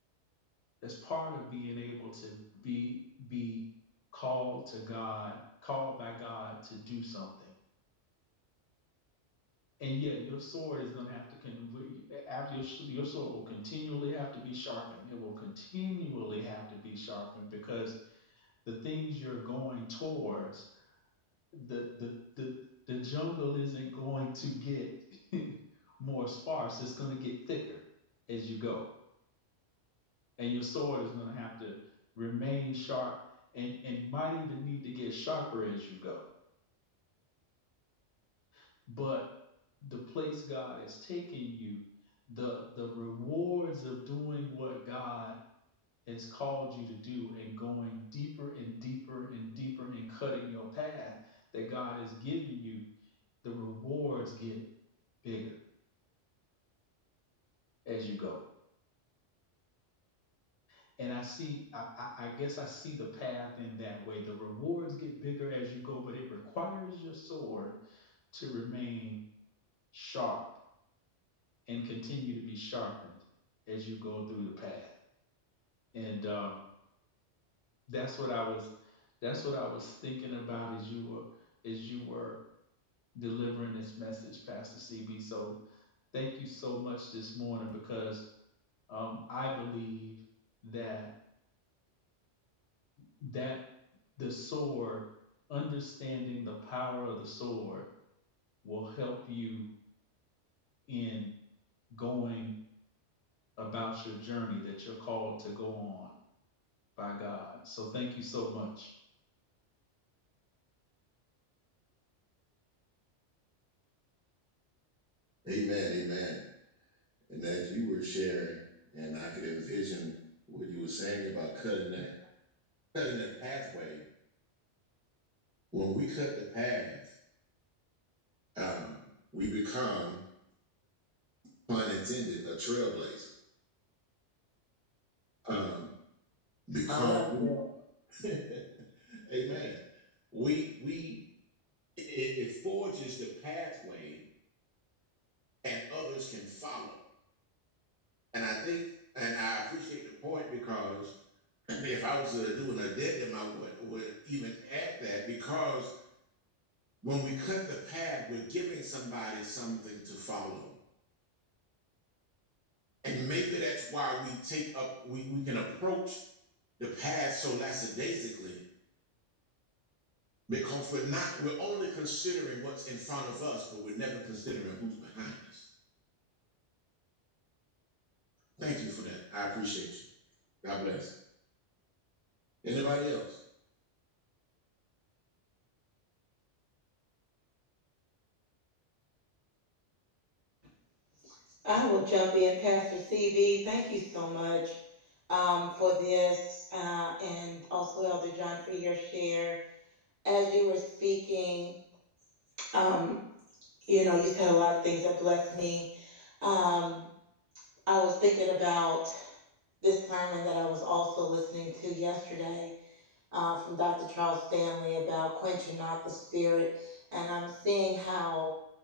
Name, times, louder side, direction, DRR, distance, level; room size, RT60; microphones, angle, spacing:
voice 1, 0.8-3.6 4.1-7.5 9.8-17.9 18.7-20.6 21.5-22.5 22.9-24.9 25.3-25.5 26.0-27.8 28.3-28.8 30.4-31.7 32.2-33.1 33.5-36.2 38.5-39.2 39.8-41.8 42.3-45.4 46.1-52.8 53.4-54.6 55.2-55.5 57.9-58.4 60.7-69.2 69.9-70.4 71.7-73.2 73.7-74.9 75.9-76.7 77.9-78.7 79.2-81.2 81.6-82.4 83.1-85.5 86.1-88.2 88.9-90.1 90.6-91.1 93.2-93.6 94.2-95.0 95.5-97.8 98.6-99.7 100.9-101.3 101.9-102.6 103.6-106.1 107.0-108.9 136.7-137.6, left 3 dB, 70° left, -2 dB, 0.9 m, -39 dB
voice 2, 115.4-116.4 117.3-118.6 118.9-120.2 120.5-122.1 122.9-124.0 125.7-127.0 128.5-129.0 129.3-130.2 131.7-133.3 135.4-135.9 136.7-137.5 138.1-138.6 139.1-139.8 140.3-141.2 142.1-144.2 145.6-146.9 148.3-148.8 149.1-151.1 151.8-155.9 157.0-160.7 163.0-166.2 166.8-168.6 170.5-175.6 178.6-179.9 180.6-181.1 182.6-183.4, equal, 5° right, -12 dB, 0.9 m, -36 dB
voice 3, 191.6-194.8 195.3-199.6 200.2-201.7 202.6-203.2 203.9-207.1 207.9-209.3 209.8-212.7 213.3-218.5, left 3 dB, 70° right, -9 dB, 1.4 m, -30 dB
2.8 x 2.8 x 2.5 m, 0.78 s
omnidirectional pair, 1.2 m